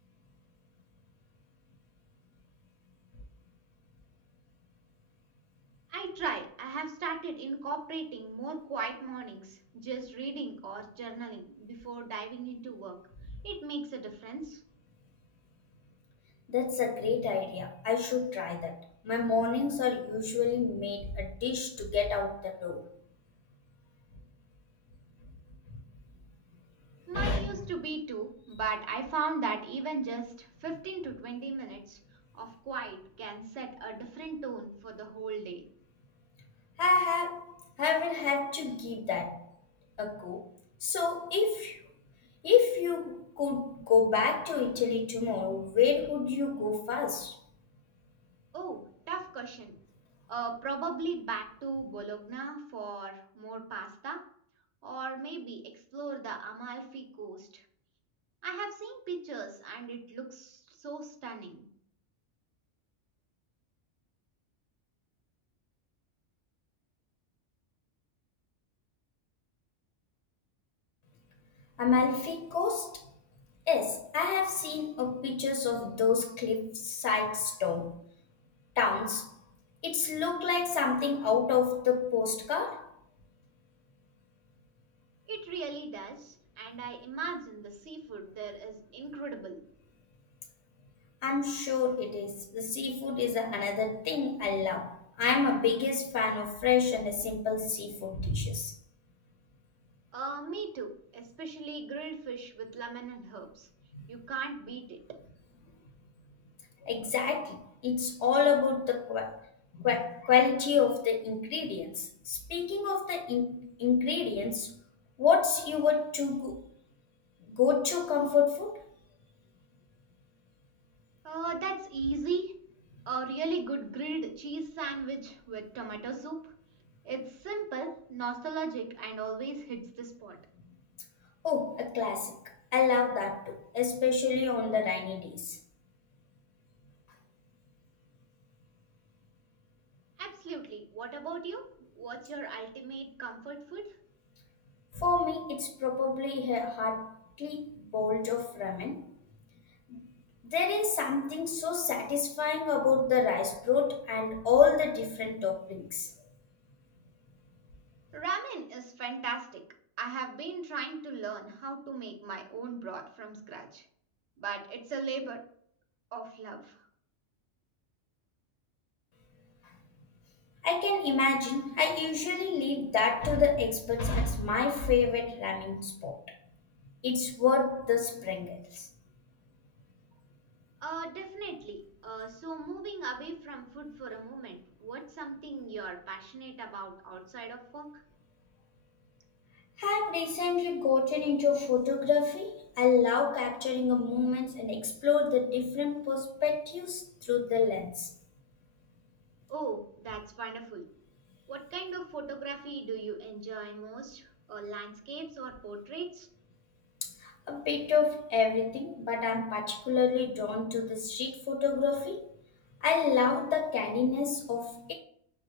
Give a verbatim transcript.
I try. I have started incorporating more quiet mornings, just reading or journaling before diving into work. It makes a difference. That's a great idea. I should try that. My mornings are usually made a dish to get out the door. Mine used to be too, but I found that even just fifteen to twenty minutes of quiet can set a different tone for the whole day. I have I will have to give that a go. So if if you could go back to Italy tomorrow, where would you go first? Oh, tough question. Uh, probably back to Bologna for more pasta, or maybe explore the Amalfi Coast. I have seen pictures and it looks so stunning. Amalfi Coast? Yes, I have seen a pictures of those cliffside stone towns. It's look like something out of the postcard. It really does, and I imagine the seafood there is incredible. I'm sure it is. The seafood is another thing I love. I'm a biggest fan of fresh and simple seafood dishes. Uh, me too, especially grilled fish with lemon and herbs. You can't beat it. Exactly. It's all about the qua- qua- quality of the ingredients. Speaking of the in- ingredients, what's your to go to comfort food? Uh, that's easy. A really good grilled cheese sandwich with tomato soup. It's simple, nostalgic, and always hits the spot. Oh, a classic. I love that too, especially on the rainy days. Absolutely. What about you? What's your ultimate comfort food? For me, it's probably a hearty bowl of ramen. There is something so satisfying about the rice broth and all the different toppings. Ramen is fantastic. I have been trying to learn how to make my own broth from scratch, but it's a labor of love. I can imagine. I usually leave that to the experts as my favorite ramen spot. It's worth the sprinkles. Uh, definitely. Uh, so, moving away from food for a moment, what's something you're passionate about outside of work? Have recently gotten into photography. I love capturing a moments and explore the different perspectives through the lens. Oh, that's wonderful. What kind of photography do you enjoy most? Uh, landscapes or portraits? A bit of everything, but I'm particularly drawn to the street photography. I love the candidness of it.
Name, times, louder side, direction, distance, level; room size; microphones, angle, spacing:
voice 1, 5.9-13.0 13.4-14.6 27.1-32.0 32.3-35.6 48.5-48.8 49.1-49.8 50.3-54.2 54.8-57.6 58.4-61.7 85.3-89.6 100.1-103.7 104.1-105.0 121.2-122.5 123.1-126.5 127.0-130.4 140.2-141.6 141.9-143.8 158.1-159.6 160.0-163.8 164.4-165.4 166.1-166.8 180.8-188.0 199.5-200.8 201.5-206.3, right 4 dB, 70° right, 1.0 m, -38 dB
voice 2, 16.5-18.8 19.0-22.9 27.1-27.5 36.8-39.5 40.0-40.4 40.8-41.8 42.4-47.4 71.8-73.1 73.7-78.0 78.8-79.3 79.8-82.9 91.2-98.7 103.9-104.0 106.8-109.5 109.7-114.8 115.2-116.6 117.4-118.8 131.4-135.6 144.9-149.1 149.9-150.0 150.5-156.1 170.6-176.3 177.0-178.9 189.8-198.1 207.0-212.3 212.8-214.9, left 6 dB, 70° left, 0.8 m, -29 dB
6.4 x 2.1 x 2.8 m
omnidirectional pair, 1.2 m